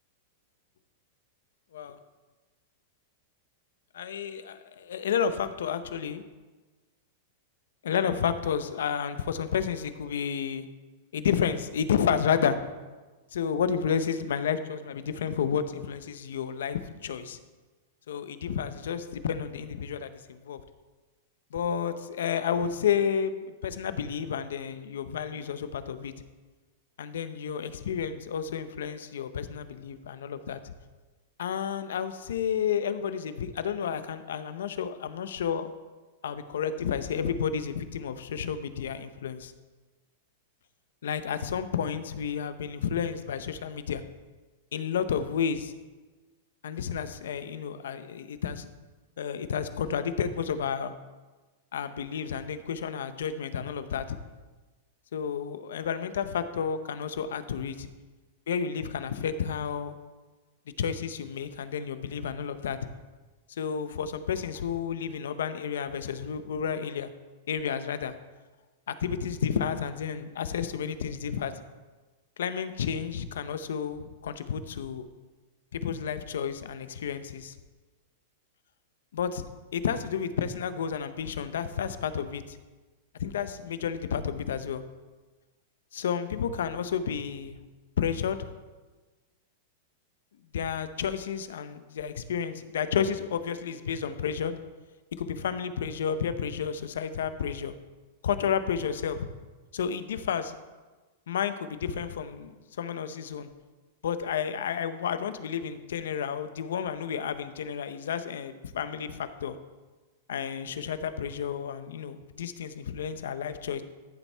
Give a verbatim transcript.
Well, I a a lot of factor actually. A lot of factors, and for some persons, it could be a difference. It differs rather. So, what influences my life choice might be different for what influences your life choice. So, it differs. It just depends on the individual that is involved. But uh, I would say personal belief and then your value is also part of it. And then your experience also influence your personal belief and all of that. And I would say everybody's a big. I don't know. I can. I'm not sure. I'm not sure. I'll be correct if I say everybody's a victim of social media influence. Like at some point, we have been influenced by social media in a lot of ways, and this has, uh, you know, uh, it has, uh, it has contradicted most of our our beliefs and then question our judgment and all of that. So environmental factor can also add to it. Where you live can affect how the choices you make and then your belief and all of that. So for some persons who live in urban area versus ru- rural area areas rather, activities differ and then access to many things differs. Climate change can also contribute to people's life choice and experiences. But it has to do with personal goals and ambition. That, that's part of it. I think that's majorly the part of it as well. Some people can also be pressured. Their choices and their experience, their choices obviously is based on pressure. It could be family pressure, peer pressure, societal pressure, cultural pressure itself. So it differs. Mine could be different from someone else's own. But I, I, I I want to believe in general. The one I know we have in general is that a family factor and societal pressure, and you know these things influence our life choice.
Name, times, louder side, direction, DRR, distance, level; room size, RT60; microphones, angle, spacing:
voice 1, 3.9-6.2 7.8-10.6 11.1-12.6 13.3-17.4 18.1-20.6 21.5-26.1 27.0-30.7 31.4-35.7 36.2-39.5 41.0-44.0 44.7-45.7 46.6-48.6 49.2-50.9 51.7-54.2 55.1-57.9 58.5-60.0 60.8-62.8 63.5-67.1 67.5-68.1 68.9-71.5 72.4-75.1 75.7-77.5 79.1-79.4 79.7-82.6 83.1-84.8 85.9-87.6 88.0-88.4 90.5-94.6 95.2-97.7 98.2-99.3 99.7-100.5 101.3-103.5 104.0-109.6 110.3-113.8, left 7 dB, 90° left, 11 dB, 0.7 m, -31 dB
13.5 x 7.2 x 3.4 m, 1.3 s
supercardioid pair, 165°, 0 cm